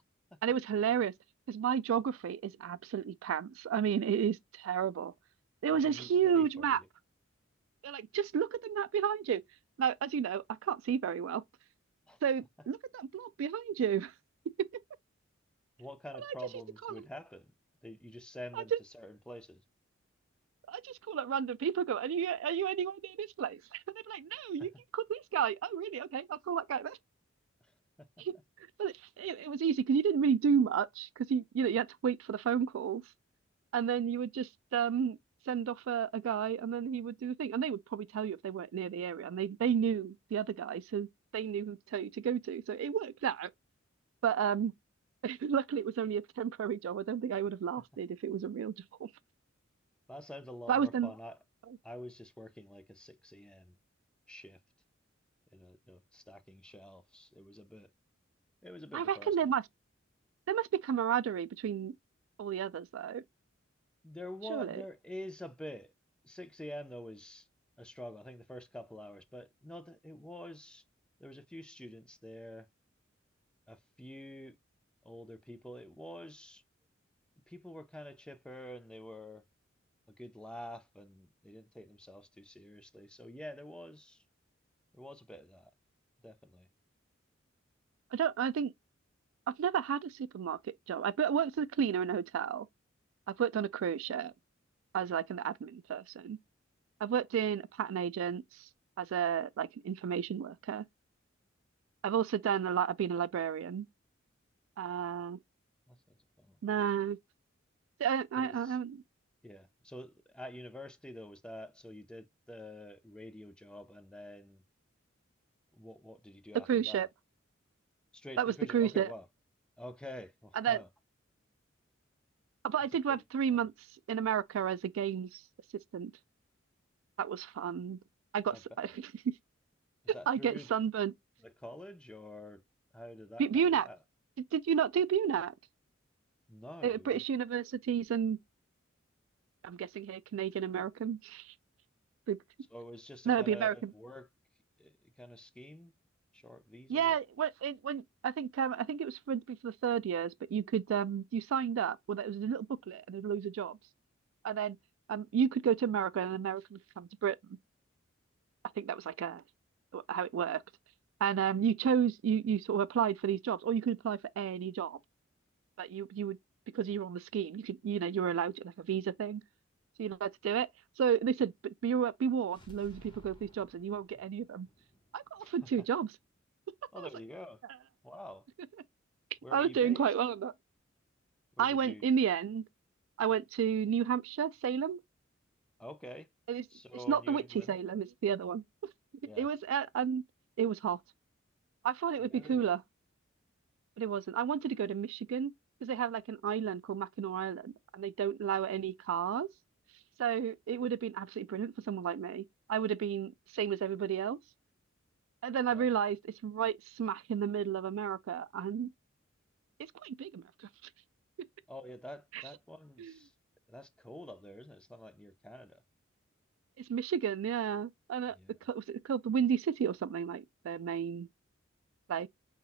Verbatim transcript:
And it was hilarious because my geography is absolutely pants. I mean, it is terrible. There was this It was pretty huge map. funny. They're like, just look at the map behind you. Now, as you know, I can't see very well. So look at that blob behind you. What kind And of I just used to problems call would happen? They, you just send I them to just certain places. I just call up random people. Go, are you are you anywhere near this place? And they'd be like, no, you can call this guy. Oh, really? Okay, I'll call that guy then. But it, it, it was easy because you didn't really do much because you you know you had to wait for the phone calls, and then you would just um send off a, a guy, and then he would do the thing, and they would probably tell you if they weren't near the area, and they they knew the other guy, so they knew who to tell you to go to, so it worked out. But um, luckily it was only a temporary job. I don't think I would have lasted if it was a real job. That sounds a But lot I was more then. fun. I I was just working like a six a m shift in a, you know, stacking shelves. It was a bit it was a bit I reckon there depressing. must there must be camaraderie between all the others though. There was Surely. there is a bit. six a m though was a struggle. I think the first couple hours, but no, th- it was there was a few students there, a few older people. It was people were kind of chipper and they were a good laugh and they didn't take themselves too seriously. So yeah, there was there was a bit of that, definitely. I don't. I think I've never had a supermarket job. I've worked as a cleaner in a hotel. I've worked on a cruise ship as like an admin person. I've worked in a patent agents as a like an information worker. I've also done a lot. I've been a librarian. Uh, That sounds fun. no, I, I, I Is haven't. Yeah. So at university though, was that so you did the radio job and then what what did you do The after cruise that? ship. Straight to That the was the cruise ship. cruise Okay, ship, wow. Okay, and then wow. but I That's a did have big three change. months in America as a games assistant. That was fun. I got I s- bet. Was that I get through sunburned. the college or how did that Bu- come BUNAC. about? Did, did you not do BUNAC? Uh, No. British universities and I'm guessing here Canadian American. So it was just a No, it'd kind be of American. work kind of scheme, short visa. Yeah, when it, when I think um, I think it was meant to be for the third years, but you could um you signed up. Well, there was a little booklet and there were loads of jobs, and then um you could go to America and an American could come to Britain. I think that was like a how it worked. And um you chose you you sort of applied for these jobs, or you could apply for any job, but you you would because you were on the scheme, you could you know you were allowed to like a visa thing. So you're allowed to do it. So they said, but be, be warned, loads of people go for these jobs and you won't get any of them. I got offered two jobs. I Oh, was there you like, go. Wow. Where I were was you doing quite based? well on that. Where I did went you? in the end. I went to New Hampshire, Salem. Okay. And it's it's So not the New witchy England. Salem, it's the other one. It Yeah. was uh, um it was hot. I thought it would be Really? cooler, but it wasn't. I wanted to go to Michigan because they have like an island called Mackinac Island, and they don't allow any cars. So it would have been absolutely brilliant for someone like me. I would have been same as everybody else. And then I Right. realized it's right smack in the middle of America, and it's quite big, America. Oh yeah, that that one's that's cold up there, isn't it? It's not like near Canada. It's Michigan, yeah. And uh, the, Yeah. co- was it called the Windy City or something like their main place?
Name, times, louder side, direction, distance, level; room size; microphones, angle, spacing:
voice 1, 0.4-1.1 1.5-5.1 5.6-6.8 7.8-9.4 9.8-11.4 12.2-14.1 16.8-16.9 20.7-27.0 28.2-28.4 28.8-33.0 33.7-35.2 35.5-41.1 41.3-43.5 44.2-44.7 45.2-48.7 49.0-49.1 50.7-51.1 58.9-59.6 60.5-61.9 62.4-63.2 64.5-64.8 88.1-88.7 89.5-90.6 90.9-92.7 93.3-94.3 94.9-96.4 97.0-98.4 99.0-100.8 102.0-103.9 104.8-105.4 106.6-107.2 108.0-109.0 116.7-117.1 118.4-119.1 120.6-120.8 122.6-123.7 124.1-125.4 125.9-126.1 127.2-128.0 128.3-128.9 130.3-131.1 133.4-133.9 134.5-135.5 136.8-138.4 139.6-141.5 142.3-142.4 143.3-143.9 146.9-153.8 154.4-154.8 155.1-157.6 158.8-159.4 159.9-160.6 161.2-165.0 165.8-166.4 166.7-169.4 170.0-170.7 171.0-174.7 175.1-176.1 177.0-177.1 179.5-180.5 181.6-182.6 183.2-185.0 186.5-186.6 187.1-188.6 189.4-190.2 190.6-191.0 191.8-192.8 194.0-195.5 195.8-199.5 200.2-204.4 205.4-206.2 206.4-208.9 210.0-210.4 212.3-212.4 213.0-213.1 216.9-218.4 218.7-221.3 222.1-222.3, right 8 dB, 75° right, 0.3 m, -32 dB
voice 2, 5.7-6.9 12.1-12.2 15.8-17.5 17.8-19.6 24.3-24.7 27.6-27.7 28.0-28.1 50.1-51.4 51.8-53.8 54.3-54.6 55.5-57.9 58.6-59.5 64.0-65.9 66.2-67.5 67.8-70.8 71.2-72.7 73.7-74.6 75.0-76.6 77.5-79.4 80.2-84.2 84.9-85.7 86.2-86.7 105.9-106.0 106.4-106.6 108.4-108.8 109.4-114.6 115.7-117.1 118.1-119.3 119.8-120.9 123.1-123.2 123.5-123.7 128.5-128.9 130.1-130.7 131.4-132.6 132.9-134.0 136.5-137.2 142.7-144.3 144.8-145.9 146.3-147.2 175.4-175.9 176.9-177.6 178.0-178.5 179.4-180.1 181.6-182.0 185.8-186.3 186.7-187.7 189.2-189.5 192.3-192.7 205.7-205.9 211.7-213.3 213.7-215.8 218.3-218.5, equal, 5° left, 0.5 m, -48 dB
sound 1, 172.4-176.3, equal, 25° left, 1.0 m, -58 dB
5.7 x 2.3 x 2.7 m
head